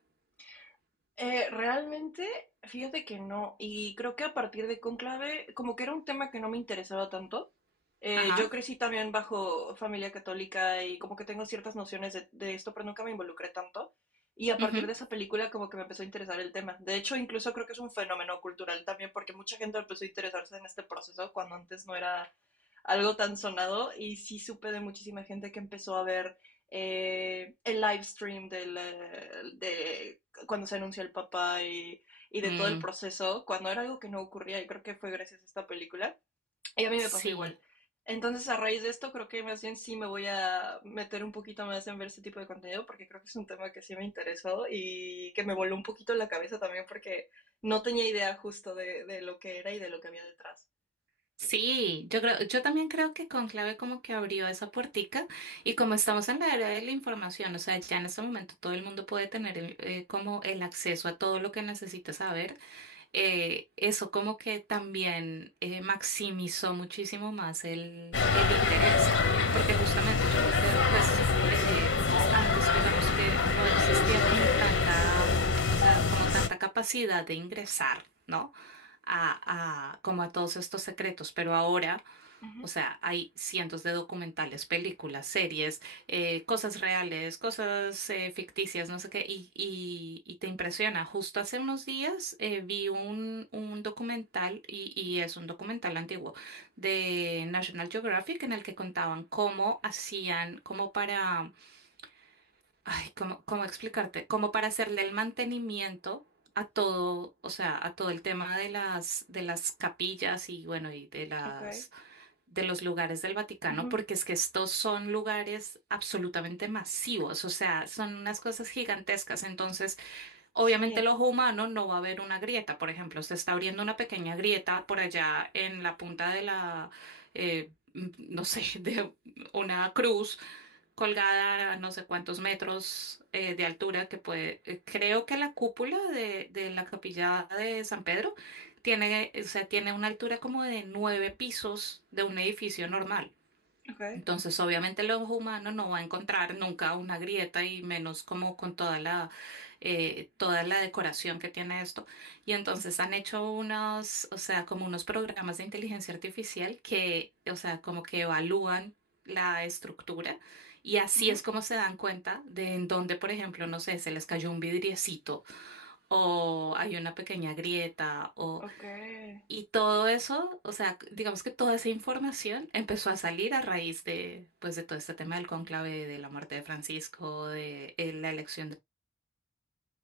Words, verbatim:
Eh, realmente, fíjate que no, y creo que a partir de Cónclave, como que era un tema que no me interesaba tanto. Eh, yo Ajá. crecí también bajo familia católica y como que tengo ciertas nociones de, de esto, pero nunca me involucré tanto. Y a partir de Ujú. esa película como que me empezó a interesar el tema. De hecho, incluso creo que es un fenómeno cultural también, porque mucha gente empezó a interesarse en este proceso cuando antes no era algo tan sonado. Y sí supe de muchísima gente que empezó a ver eh, el live stream del, eh, de cuando se anunció el Papa y, y de todo el Mm, proceso, cuando era algo que no ocurría. Y creo que fue gracias a esta película. Y a mí me pasó sí. igual. Entonces, a raíz de esto, creo que más bien sí me voy a meter un poquito más en ver este tipo de contenido, porque creo que es un tema que sí me interesó y que me voló un poquito la cabeza también, porque no tenía idea justo de, de lo que era y de lo que había detrás. Sí, yo creo, yo también creo que Conclave como que abrió esa puertica y como estamos en la era de la información, o sea, ya en este momento todo el mundo puede tener el, eh, como el acceso a todo lo que necesita saber, eh, eso como que también eh, maximizó muchísimo más el, el interés, porque justamente yo creo que pues eh, antes digamos que no existía como tanta, o sea, como tanta capacidad de ingresar, ¿no? A, a- como a todos estos secretos, pero ahora, o Ujú. sea, hay cientos de documentales, películas, series, eh, cosas reales, cosas eh, ficticias, no sé qué, y, y- y te impresiona. Justo hace unos días eh, vi un, un documental, y, y es un documental antiguo, de National Geographic, en el que contaban cómo hacían, como para Ay, ¿cómo, cómo explicarte? Como para hacerle el mantenimiento a todo, o sea, a todo el tema de las, de las capillas y bueno, y de Ok. las, de los lugares del Vaticano, Ujú. porque es que estos son lugares absolutamente masivos, o sea, son unas cosas gigantescas. Entonces, obviamente el Sí. ojo humano no va a ver una grieta, por ejemplo, se está abriendo una pequeña grieta por allá en la punta de la, eh, no sé, de una cruz colgada a no sé cuántos metros eh, de altura que puede, eh, creo que la cúpula de, de la capilla de San Pedro tiene, o sea, tiene una altura como de nueve pisos de un edificio normal. Ok. Entonces, obviamente, el ojo humano no va a encontrar nunca una grieta y menos como con toda la, eh, toda la decoración que tiene esto. Y entonces han hecho unos, o sea, como unos programas de inteligencia artificial que, o sea, como que evalúan la estructura y así es Ujú. como se dan cuenta de en dónde, por ejemplo, no sé, se les cayó un vidriecito o hay una pequeña grieta o Ok. y todo eso, o sea, digamos que toda esa información empezó a salir a raíz de, pues, de todo este tema del cónclave, de la muerte de Francisco, de eh, la elección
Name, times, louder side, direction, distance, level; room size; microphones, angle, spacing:
voice 1, 0.4-0.7 1.2-7.4 8.0-13.9 14.4-22.3 22.8-26.3 26.7-35.3 35.6-36.1 36.8-37.6 38.1-47.2 47.6-50.5 82.4-82.7 111.6-111.8 113.7-114.0 120.6-121.0 143.8-144.2 161.2-161.4 168.6-169.4, left 1 dB, 10° left, 1.1 m, -36 dB
voice 2, 32.4-32.8 37.2-37.5 51.4-71.2 71.5-71.9 72.3-75.4 75.7-78.0 78.3-101.8 102.8-106.2 106.6-129.1 129.5-143.3 144.3-158.9 159.3-168.9 169.5-178.7, right 3 dB, 55° right, 1.0 m, -33 dB
sound 1, 68.1-76.5, left 4 dB, 75° left, 0.8 m, -25 dB
4.8 x 3.3 x 2.3 m
head